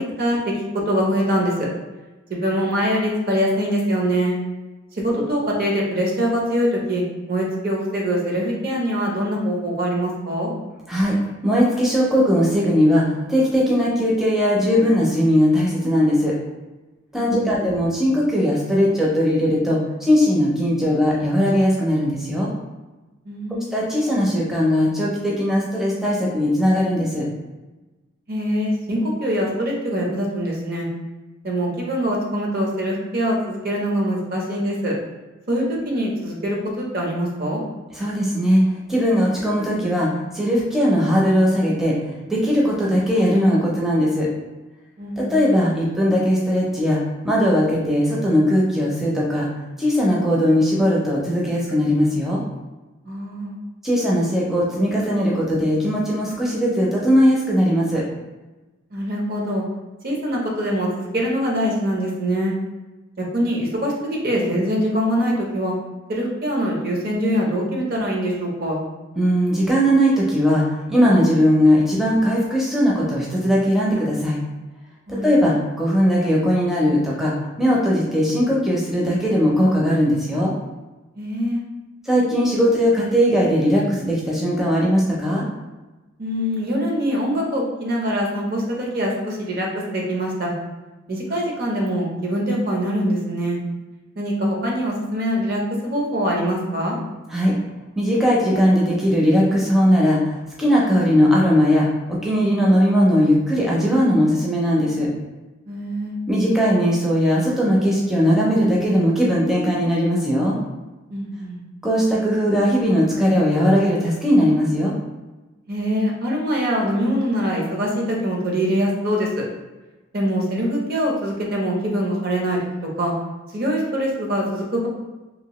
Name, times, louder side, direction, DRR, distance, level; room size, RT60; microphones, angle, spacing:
voice 1, 0.7-1.7 2.3-4.4 4.9-7.0 7.3-10.5 17.1-17.7 23.3-23.7 28.3-30.9 31.4-35.0 35.5-37.6 45.0-45.4 53.1-53.6 58.9-59.6 60.0-62.5 63.2-65.7 66.1-68.8 75.1-75.3 81.2-81.6 86.2-90.5 91.1-93.6 94.2-97.0 105.7-106.2 111.1-111.6 115.7-119.4 120.1-122.6 123.0-123.1 123.5-124.9, equal, 50° right, -2 dB, 0.7 m, -23 dB
voice 2, 11.4-16.3 17.1-22.5 23.7-27.2 37.9-38.6 38.9-40.1 40.3-41.9 42.3-44.3 45.2-49.5 49.8-52.4 53.8-58.0 69.2-74.4 75.2-77.3 77.6-80.5 82.1-85.5 97.3-97.5 98.0-100.2 100.6-105.1 106.3-110.6 111.8-114.9, equal, ahead, -5 dB, 0.4 m, -19 dB
2.8 x 2.6 x 2.9 m, 1.1 s
head